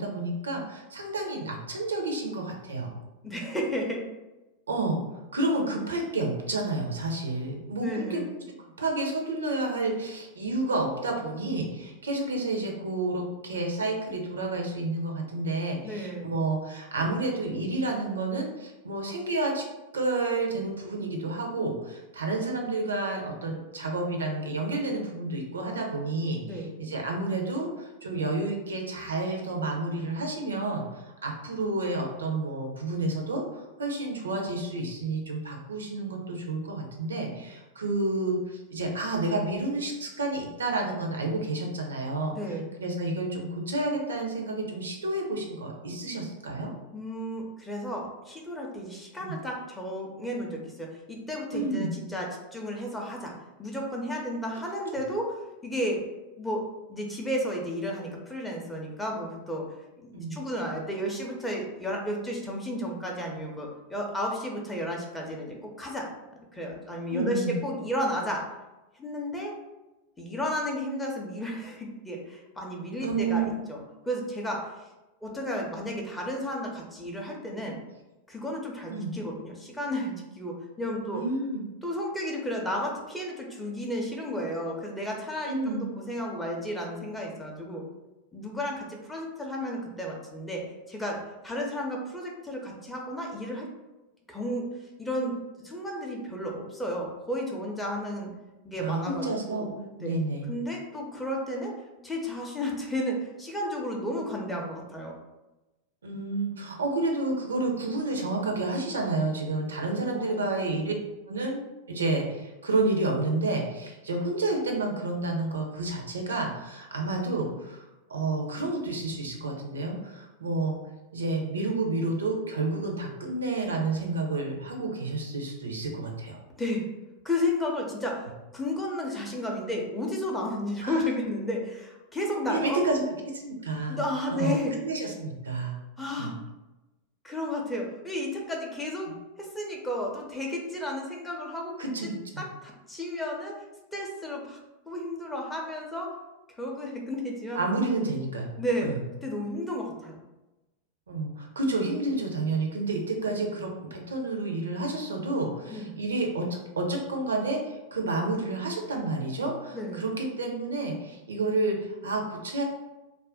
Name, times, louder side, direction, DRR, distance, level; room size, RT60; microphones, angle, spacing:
voice 1, 0.0-2.9 4.7-5.0 5.3-8.2 8.8-19.6 19.9-46.7 49.2-49.4 51.5-51.9 60.1-60.4 67.1-67.6 73.0-73.6 78.9-79.1 81.1-81.7 85.5-85.9 98.8-100.5 106.0-110.9 111.3-111.6 111.9-117.8 118.1-120.8 121.1-126.4 130.8-131.1 132.5-133.0 133.3-135.8 136.2-136.3 141.8-142.4 147.5-148.5 148.8-149.0 151.1-156.5 156.8-162.6, right 2 dB, 70° right, 2 dB, 0.5 m, -30 dB
voice 2, 3.2-4.0 7.8-8.3 15.8-16.3 26.4-26.7 42.3-42.7 46.9-53.3 53.6-56.0 56.4-59.7 60.0-66.1 66.5-68.5 69.0-69.5 70.2-74.7 75.2-77.8 78.3-81.2 81.8-87.8 88.3-90.6 90.9-91.2 91.4-93.7 94.3-94.7 95.0-98.3 98.6-99.7 100.0-100.1 100.5-101.7 102.0-105.1 109.9-110.5 126.6-126.8 127.2-132.8 133.9-134.7 136.0-136.3 137.2-139.1 139.4-142.1 142.4-143.6 143.9-144.6 144.9-146.1 146.6-147.6 148.6-148.9 149.2-150.2 155.7-155.9 159.7-160.0, left 1 dB, 10° left, -1 dB, 0.6 m, -33 dB
2.4 x 2.1 x 3.4 m, 1.0 s
figure-of-eight pair, 90°, 0 cm